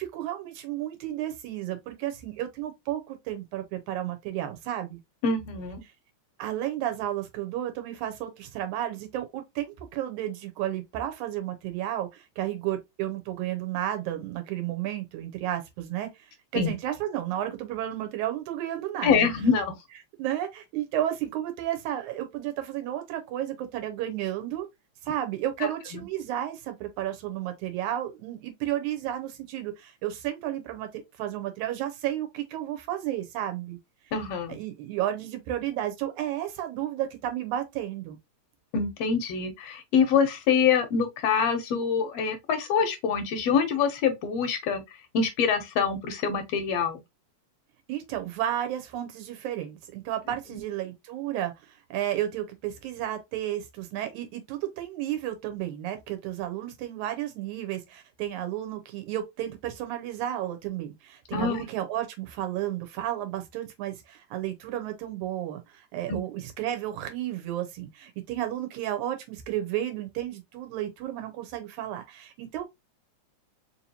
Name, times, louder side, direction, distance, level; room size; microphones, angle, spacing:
voice 1, 0.0-5.0 6.4-19.3 20.2-24.7 25.0-30.9 31.2-33.8 34.5-38.2 47.9-72.7, right 12 dB, 85° right, 2.0 m, -32 dB
voice 2, 5.2-5.8 16.5-16.7 19.0-19.7 25.9-26.0 34.1-34.6 38.7-44.8 45.1-47.0 50.5-50.6 61.3-61.6 66.1-66.2, left 6 dB, 70° left, 1.6 m, -25 dB
4.5 x 2.8 x 2.7 m
omnidirectional pair, 3.4 m